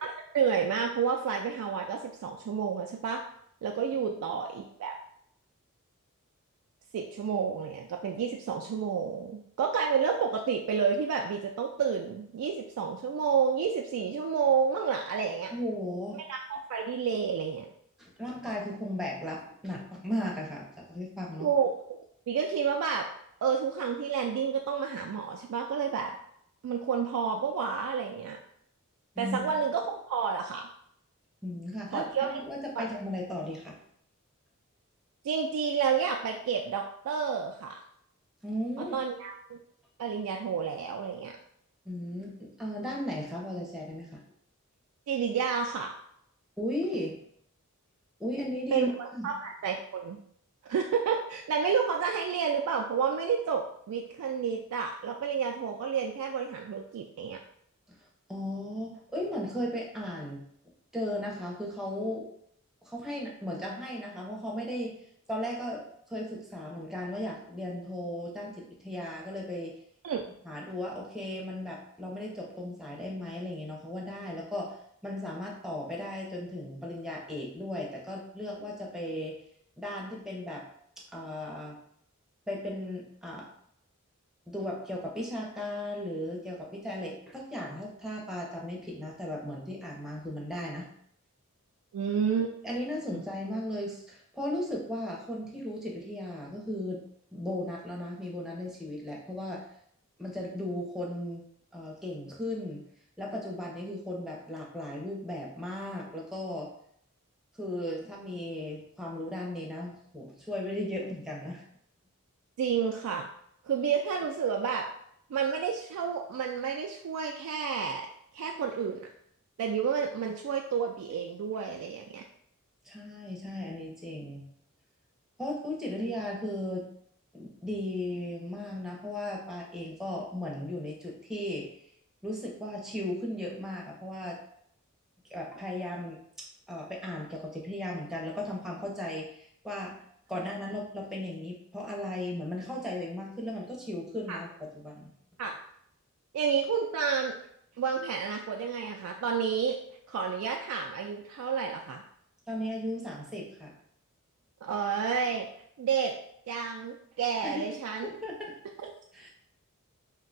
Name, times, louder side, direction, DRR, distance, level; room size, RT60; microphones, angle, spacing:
voice 1, 0.0-3.2 3.6-5.0 6.9-15.5 16.3-17.7 21.4-21.8 22.3-23.1 23.4-26.1 26.6-28.4 29.2-30.7 31.9-32.4 32.8-32.9 35.2-37.8 38.8-39.6 40.0-41.3 45.1-45.9 48.7-50.2 50.6-57.4 70.0-70.2 91.9-92.5 93.1-93.2 112.6-113.3 113.7-114.9 115.3-118.1 118.3-119.1 119.6-122.2 144.3-144.4 145.4-145.5 146.3-147.3 147.8-149.8 150.1-152.0 154.6-155.5 155.8-156.1 156.5-158.1 158.8-158.9, right 6 dB, 75° right, 4 dB, 0.3 m, -30 dB
voice 2, 15.5-16.2 18.0-21.5 29.2-29.5 31.4-33.8 38.4-39.0 41.9-44.2 46.6-47.2 48.2-49.3 57.9-58.0 58.3-60.4 60.9-62.3 62.8-65.0 65.3-65.8 66.1-69.8 70.4-74.7 75.0-79.4 79.8-80.7 81.1-81.8 82.5-83.5 84.5-90.9 92.6-97.0 97.3-99.6 100.2-101.4 101.7-102.8 103.2-106.7 107.6-111.6 122.9-124.4 125.4-126.9 127.3-131.7 132.2-134.4 135.3-136.2 136.7-140.0 140.3-145.1 152.5-153.7 157.4-157.6 158.0-158.6 159.1-159.3, left 1 dB, ahead, -3 dB, 0.6 m, -36 dB
2.6 x 2.2 x 3.9 m, 0.68 s
head